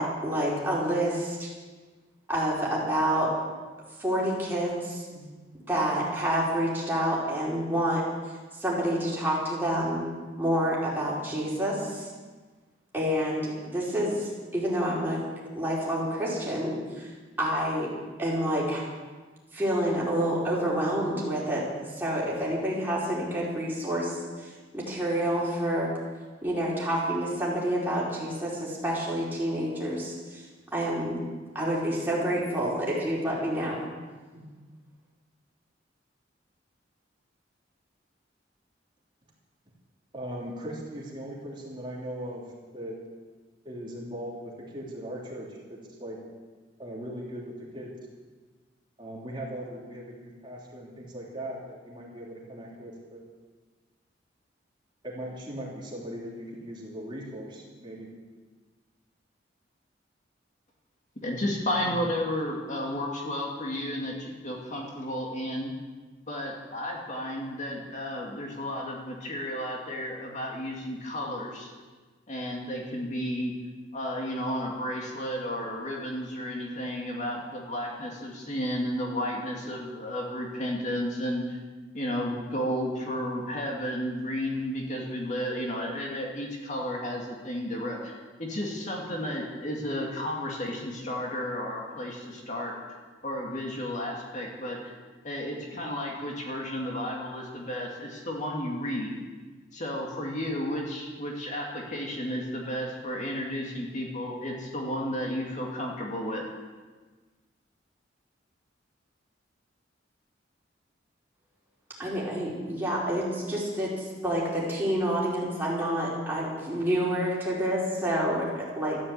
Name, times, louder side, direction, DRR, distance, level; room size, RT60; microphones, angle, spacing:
voice 1, 0.0-1.5 2.3-3.3 4.0-5.3 5.7-10.1 10.4-12.1 12.9-15.2 15.5-17.1 17.4-17.9 18.2-18.8 19.5-21.6 21.9-26.0 26.4-30.5 30.7-31.2 31.5-33.8 34.3-34.4 112.0-119.0, equal, 10° right, -6 dB, 4.7 m, -28 dB
voice 2, 40.1-42.9 43.6-46.2 46.8-47.9 49.0-53.2 55.0-58.1 61.8-62.0, equal, 25° right, -4 dB, 3.1 m, -39 dB
voice 3, 61.2-65.7 66.3-71.7 72.3-73.5 73.9-81.6 81.9-92.8 93.2-94.9 95.2-99.1 99.7-106.5, equal, 40° left, -1 dB, 2.3 m, -32 dB
14.0 x 11.0 x 8.2 m, 1.4 s
head